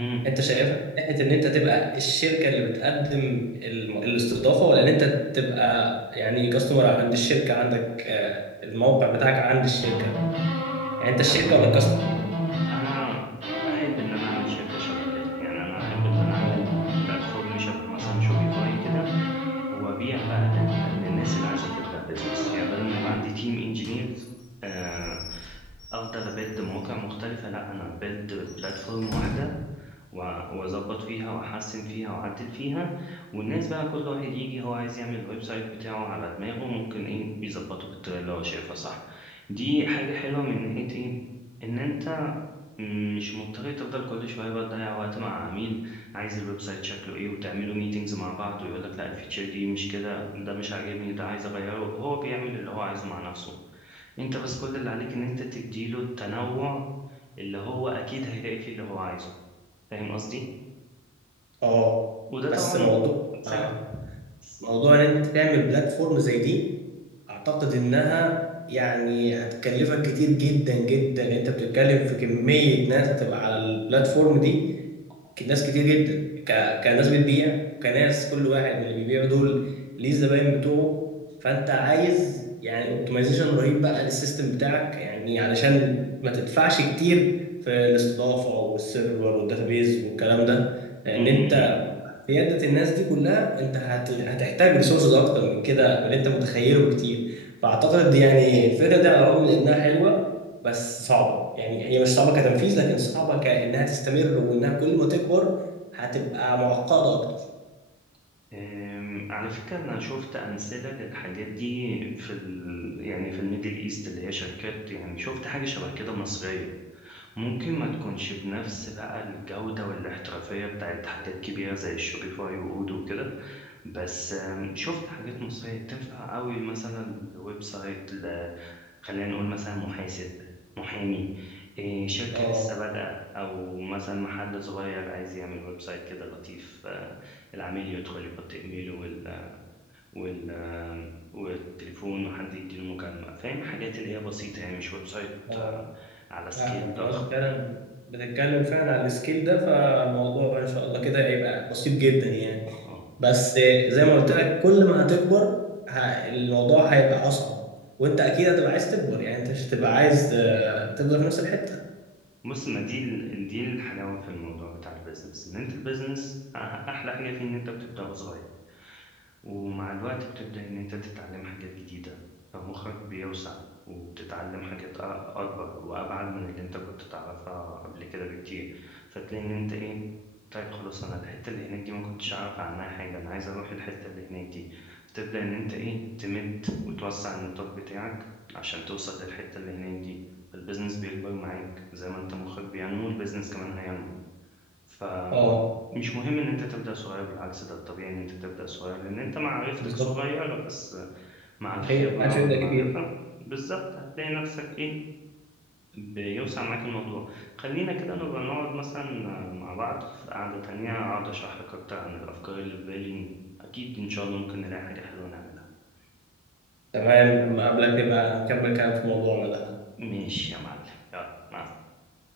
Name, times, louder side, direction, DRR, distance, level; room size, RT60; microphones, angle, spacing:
voice 1, 0.2-10.1 11.0-11.9 16.4-16.6 61.6-62.0 62.5-63.2 63.5-63.7 64.6-66.6 67.3-68.4 68.7-74.7 75.4-79.7 80.0-81.0 81.4-87.3 87.7-90.7 91.0-91.8 92.3-100.3 100.6-105.6 105.9-107.3 132.3-132.6 145.5-145.7 146.6-147.8 148.1-152.6 153.2-155.6 155.9-157.6 158.0-161.8 195.3-195.7 199.8-200.1 201.8-202.8 216.9-219.8, right 2 dB, 50° right, 3 dB, 0.4 m, -22 dB
sound 1, 9.8-13.2 13.4-23.1, equal, 35° right, 0.9 m, -27 dB
voice 2, 12.7-13.2 13.6-24.2 24.6-25.6 25.9-29.5 29.8-41.2 41.6-42.3 42.8-56.8 57.4-59.3 59.9-60.4 62.3-62.9 63.4-63.7 64.4-64.6 91.1-91.7 108.5-130.5 130.8-139.5 140.1-141.1 141.3-147.2 152.6-153.0 162.4-168.4 168.7-172.2 172.5-173.6 173.9-176.8 177.1-180.0 180.5-186.7 187.0-188.1 188.5-190.2 190.5-191.6 191.9-194.1 195.0-195.5 195.9-203.0 203.5-204.9 205.9-213.3 213.7-215.6 220.0-221.7, equal, 5° right, -2 dB, 0.6 m, -34 dB
Slam / Squeak / Wood, 23.8-27.0 27.4-27.5 27.8-27.9 28.3-29.7, left 1 dB, 70° left, 0.7 m, -38 dB
4.6 x 2.3 x 3.9 m, 1.1 s
head